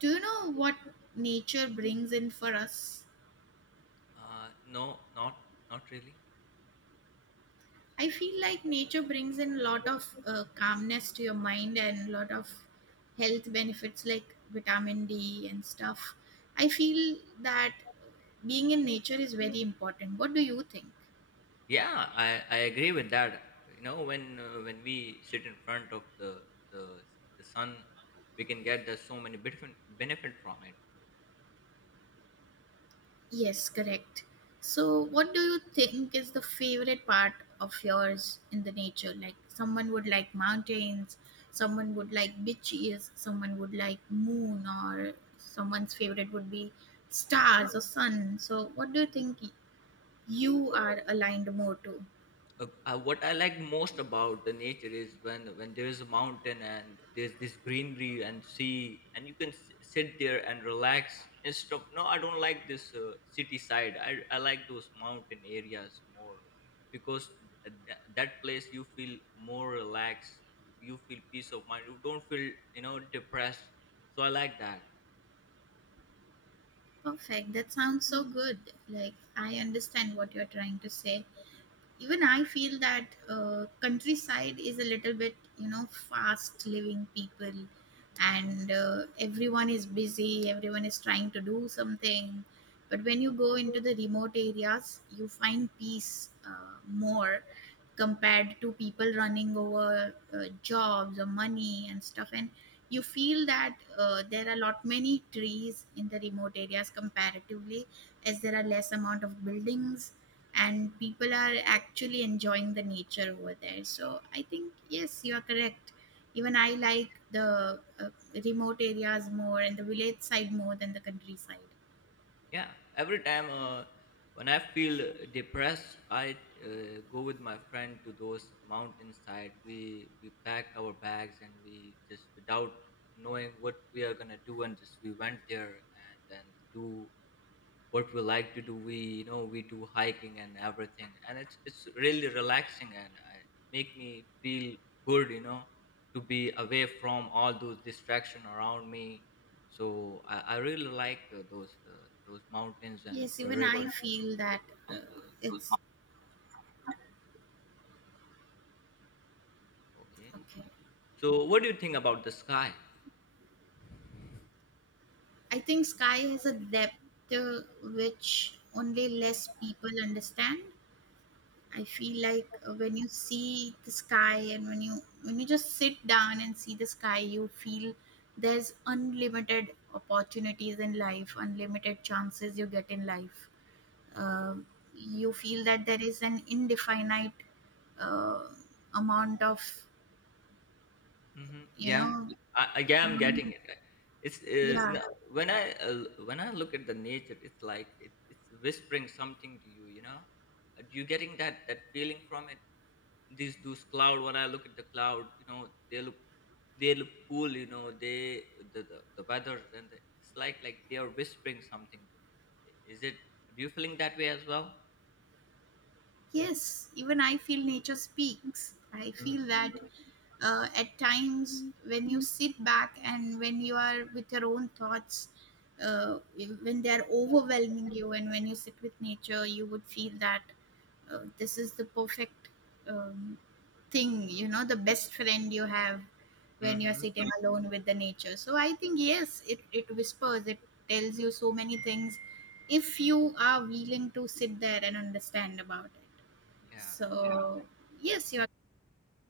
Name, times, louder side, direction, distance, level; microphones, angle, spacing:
voice 1, 0.0-0.8 1.1-3.0 8.0-12.6 13.2-14.2 14.5-16.1 16.6-18.1 18.4-20.9 33.3-34.0 34.6-41.1 41.6-45.2 45.6-46.7 47.1-49.5 50.3-52.1 77.0-78.6 78.9-81.2 82.0-87.7 88.2-92.4 92.9-97.7 98.0-102.5 102.9-110.1 110.5-115.8 116.3-121.6 153.1-154.6 154.9-155.8 156.9-157.0 160.3-160.7 165.5-167.0 167.3-170.7 171.7-177.9 178.4-183.3 184.1-184.6 184.9-187.3 188.0-188.5 188.9-189.8 191.8-192.3 193.0-193.4 194.6-195.0 216.3-218.7 218.9-219.8 220.4-225.2 225.8-230.4 231.1-232.3 232.9-233.4 233.9-236.1 236.6-240.6 240.9-245.9 247.0-247.7 248.0-248.5, right 4 dB, 65° right, 1.4 m, -32 dB
voice 2, 4.2-5.4 5.7-6.1 9.0-9.1 9.8-9.9 18.9-19.0 19.4-19.6 21.7-26.4 26.7-27.0 27.4-27.9 28.4-30.7 47.6-47.7 50.7-51.0 52.6-66.4 66.9-67.4 67.6-70.4 70.8-73.7 74.2-74.9 78.1-78.3 93.7-93.8 111.5-111.7 122.5-124.0 124.4-132.2 132.5-132.9 133.2-136.4 136.7-137.1 137.9-143.4 143.7-144.8 145.1-145.7 146.1-149.2 149.8-154.0 160.0-160.3 161.2-162.9 163.9-164.4 166.4-166.6 184.4-184.6 191.3-192.2 192.5-193.6 194.2-198.1 198.5-200.2 200.8-202.6 203.3-206.2 206.8-210.0 210.4-212.1 212.9-213.2 213.5-214.8 217.9-218.0 219.2-219.7 221.5-221.7 227.3-227.4 236.6-237.1 246.7-246.9, left 4 dB, 45° left, 1.2 m, -36 dB
head